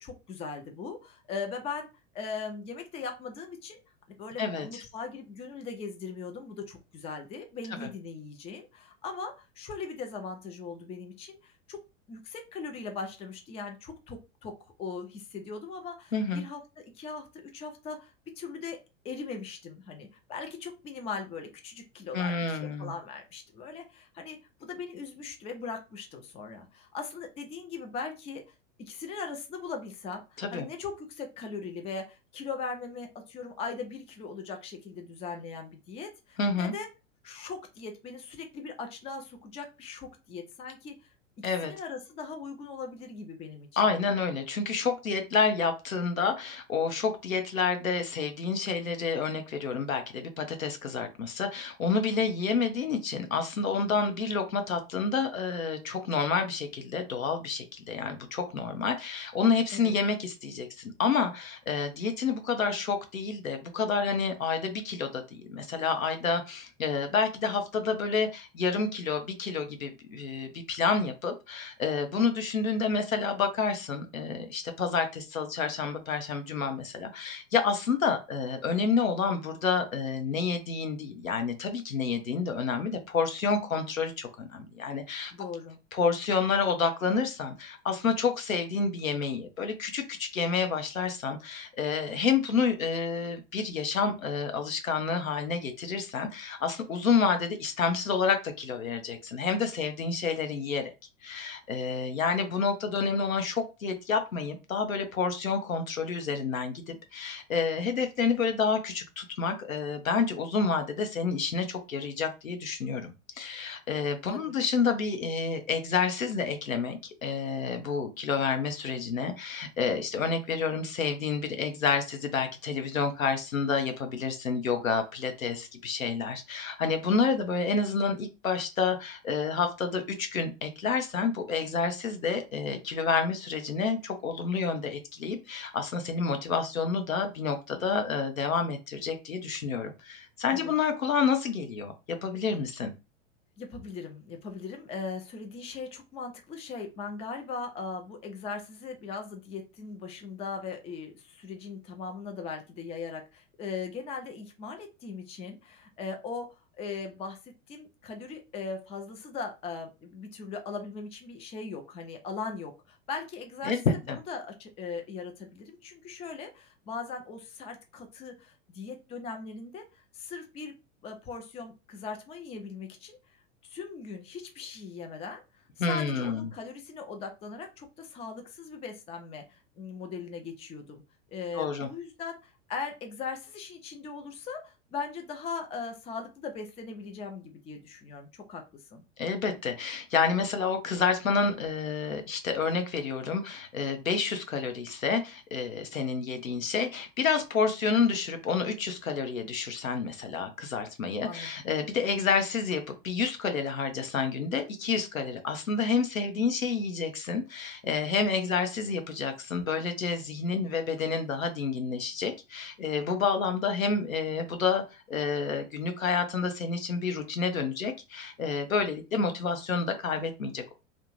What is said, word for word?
Çok güzeldi bu, eee, ve ben, emm, yemek de yapmadığım için, hani, böyle, Evet. mutfağa girip gönül de gezdirmiyordum. Bu da çok güzeldi. Tabii. Belliydi ne yiyeceğim ama şöyle bir dezavantajı oldu benim için. Çok yüksek kaloriyle başlamıştı. Yani çok tok tok, ooo, hissediyordum ama Hı bir hı. hafta, iki hafta, üç hafta bir türlü de erimemiştim, hani. Belki çok minimal, böyle, küçücük kilolar, bir kilo Hımm. falan vermiştim. Böyle, hani, bu da beni üzmüştü ve bırakmıştım sonra. Aslında dediğin gibi belki ikisinin arasını bulabilsem, hani, Tabii. ne çok yüksek kalorili ve kilo vermemi, atıyorum, ayda bir kilo olacak şekilde düzenleyen bir diyet Hı ne hı. de şok diyet, beni sürekli bir açlığa sokacak bir şok diyet. Sanki ikisinin Evet. arası daha uygun olabilir gibi benim için. Aynen öyle. Çünkü şok diyetler yaptığında, o şok diyetlerde sevdiğin şeyleri, örnek veriyorum, belki de bir patates kızartması, onu bile yiyemediğin için aslında ondan bir lokma tattığında, eee, çok normal bir şekilde, doğal bir şekilde, yani, bu çok normal, onun hepsini Evet. yemek isteyeceksin ama, eee, diyetini bu kadar şok değil de bu kadar, hani, ayda bir kilo da değil, mesela ayda, eee, belki de haftada, böyle, yarım kilo, bir kilo gibi, eee, bir plan yapıp, eee, bunu düşündüğünde mesela bakarsın, eee, işte, pazartesi, salı, çarşamba, perşembe, cuma mesela. Ya, aslında, eee, önemli olan burada, eee, ne yediğin değil, yani, tabii ki ne yediğin de önemli de porsiyon kontrolü çok önemli. Yani, bu Doğru. porsiyonlara odaklanırsan aslında çok sevdiğin bir yemeği, böyle, küçük küçük yemeye başlarsan, eee, hem bunu, eee, bir yaşam, eee, alışkanlığı hâline getirirsen aslında uzun vadede istemsiz olarak da kilo vereceksin hem de sevdiğin şeyleri yiyerek. Eee, yani, bu noktada önemli olan şok diyet yapmayıp daha, böyle, porsiyon kontrolü üzerinden gidip, eee, hedeflerini, böyle, daha küçük tutmak, eee, bence uzun vadede senin işine çok yarayacak diye düşünüyorum. Eee, bunun Evet. dışında bir, eee, egzersiz de eklemek, eee, bu kilo verme sürecine, eee, işte, örnek veriyorum, sevdiğin bir egzersizi belki televizyon karşısında yapabilirsin, yoga, pilates gibi şeyler. Hani, bunları da, böyle, en azından ilk başta, eee, haftada üç gün eklersen bu egzersiz de, eee, kilo verme sürecini çok olumlu yönde etkileyip aslında senin motivasyonunu da bir noktada, eee, devam ettirecek diye düşünüyorum. Sence Evet. bunlar kulağa nasıl geliyor? Yapabilir misin? Yapabilirim, yapabilirim. Eee, söylediğin şey çok mantıklı. Şey, ben galiba, aaa, bu egzersizi biraz da diyetin başında ve, eee, sürecin tamamına da belki de yayarak, eee, genelde ihmal ettiğim için, eee, o, eee, bahsettiğim kalori, eee, fazlası da, aaa, bir türlü alabilmem için bir şey yok, hani, alan yok. Belki egzersizde Elbette. bunu da açı eee, yaratabilirim. Çünkü şöyle, bazen o sert, katı diyet dönemlerinde sırf bir, eee, porsiyon kızartma yiyebilmek için tüm gün hiçbir şey yemeden sadece onun Hımm. kalorisine odaklanarak çok da sağlıksız bir beslenme, ımm, modeline geçiyordum. Eee, Doğru. o yüzden eğer egzersiz işin içinde olursa bence daha, eee, sağlıklı da beslenebileceğim gibi diye düşünüyorum. Çok haklısın. Elbette. Yani, mesela o kızartmanın, eee, işte, örnek veriyorum, eee, beş yüz kaloriyse, eee, senin yediğin şey, biraz porsiyonunu düşürüp onu üç yüz kaloriye düşürsen mesela kızartmayı, Anladım. eee, bir de egzersiz yapıp bir yüz kalori harcasan günde iki yüz kalori. Aslında hem sevdiğin şeyi yiyeceksin, eee, hem egzersiz yapacaksın. Böylece zihnin ve bedenin daha dinginleşecek. Eee, bu bağlamda hem, eee, bu da, eee, günlük hayatında senin için bir rutine dönecek. Eee, böylelikle motivasyonunu da kaybetmeyecek o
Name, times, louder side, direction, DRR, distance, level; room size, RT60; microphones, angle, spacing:
voice 1, 0.0-1.9 2.1-3.8 4.2-11.8 12.1-14.5 14.8-16.6 16.9-18.8 19.0-28.4 28.8-36.9 37.2-40.9 41.4-43.8 59.7-59.9 85.3-85.8 102.3-102.6 114.3-114.5 140.5-140.7 143.6-156.5 156.8-163.7 164.3-170.7 171.0-173.2 173.6-181.0 181.3-188.6 188.9-189.0 201.3-201.5, left 5 dB, 15° left, 4 dB, 0.4 m, -39 dB
voice 2, 4.4-4.8 7.8-7.9 16.1-16.4 22.1-22.9 30.4-30.7 36.4-36.7 41.4-41.7 43.8-85.3 85.9-100.9 101.2-142.9 163.6-164.2 175.8-176.5 181.6-181.9 189.2-220.7, left 5 dB, 90° left, 7 dB, 0.7 m, -29 dB
2.5 x 2.1 x 3.0 m, 0.28 s
hypercardioid pair, 95°, 40 cm